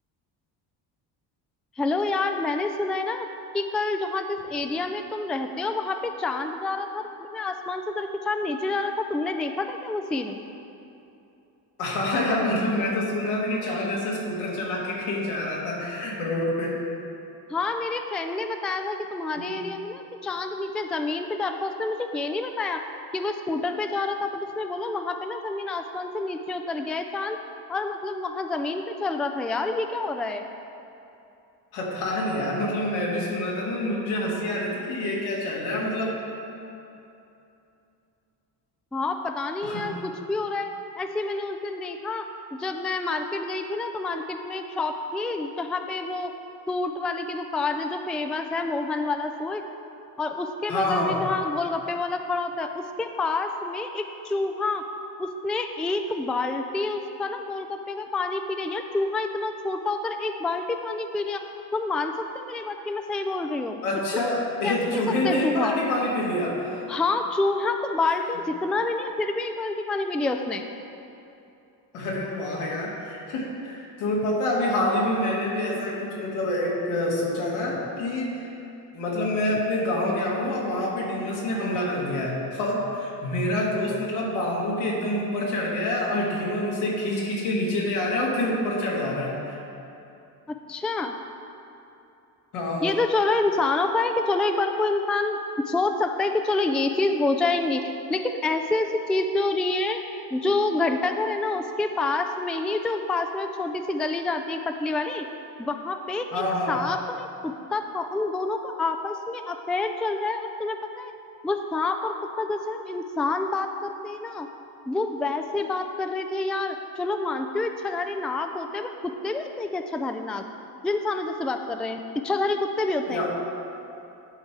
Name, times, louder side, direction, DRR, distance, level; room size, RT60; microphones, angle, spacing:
voice 1, 1.8-3.3 3.5-10.4 17.5-22.8 23.1-27.4 27.7-30.5 38.9-39.9 40.3-40.7 41.0-42.3 42.5-46.3 46.7-49.6 50.2-54.8 55.2-61.4 61.7-63.8 64.1-64.3 64.6-64.8 65.2-65.8 66.9-70.6 90.5-91.1 92.8-95.4 95.7-100.0 100.3-105.3 105.6-106.4 106.7-111.1 111.4-114.5 114.9-120.5 120.8-123.3, left 3 dB, ahead, 6 dB, 0.3 m, -28 dB
voice 2, 11.8-16.8 19.4-19.5 31.7-36.2 39.6-39.9 50.7-51.2 63.8-66.8 71.9-78.5 78.9-89.6 92.5-92.8 106.3-106.8 123.1-123.3, left 1 dB, 85° left, -4 dB, 1.9 m, -27 dB
11.0 x 4.4 x 4.6 m, 2.8 s
supercardioid pair, 65°, 49 cm